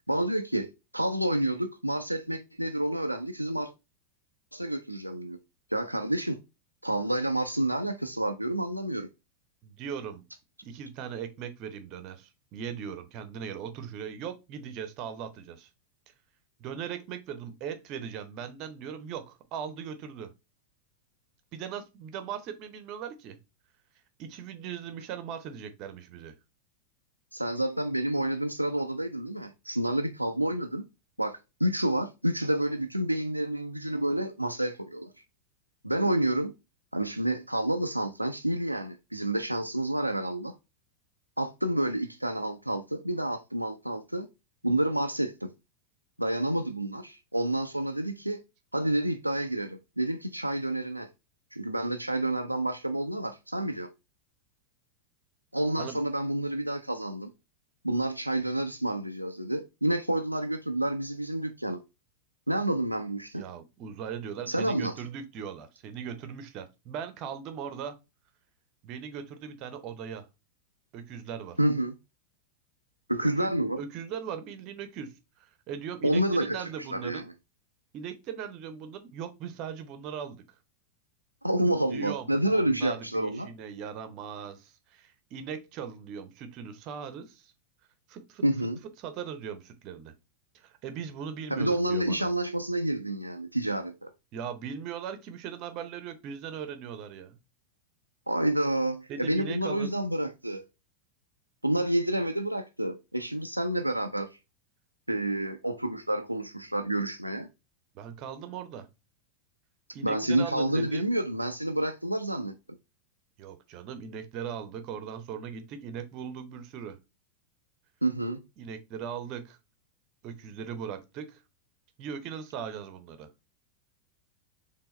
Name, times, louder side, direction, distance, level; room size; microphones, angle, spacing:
voice 1, 0.1-3.7 4.5-5.4 5.7-6.4 6.8-9.1 27.3-30.8 31.2-35.1 35.8-36.5 36.9-40.5 41.4-44.3 44.6-45.5 46.2-48.4 48.7-51.1 51.5-53.9 55.5-57.3 57.8-61.8 62.5-63.5 64.5-64.9 71.6-72.0 73.1-73.8 76.0-77.2 81.4-83.5 88.4-88.8 91.5-94.1 98.3-100.6 101.6-104.3 105.1-107.5 110.0-112.8 118.0-118.4, right 1 dB, 90° right, 0.4 m, -29 dB
voice 2, 9.6-10.2 10.6-15.7 16.6-20.3 21.5-23.4 24.2-26.3 55.8-56.0 63.3-68.0 68.8-70.3 70.9-71.6 73.2-73.5 73.8-77.3 77.9-80.4 81.9-87.5 88.1-88.4 89.0-90.1 90.5-92.3 94.3-97.4 99.1-99.9 107.9-108.9 109.9-111.1 113.4-117.0 118.6-119.6 120.2-121.4 122.0-123.3, right 7 dB, 40° right, 0.8 m, -39 dB
4.6 x 3.4 x 3.2 m
figure-of-eight pair, 90°, 0 cm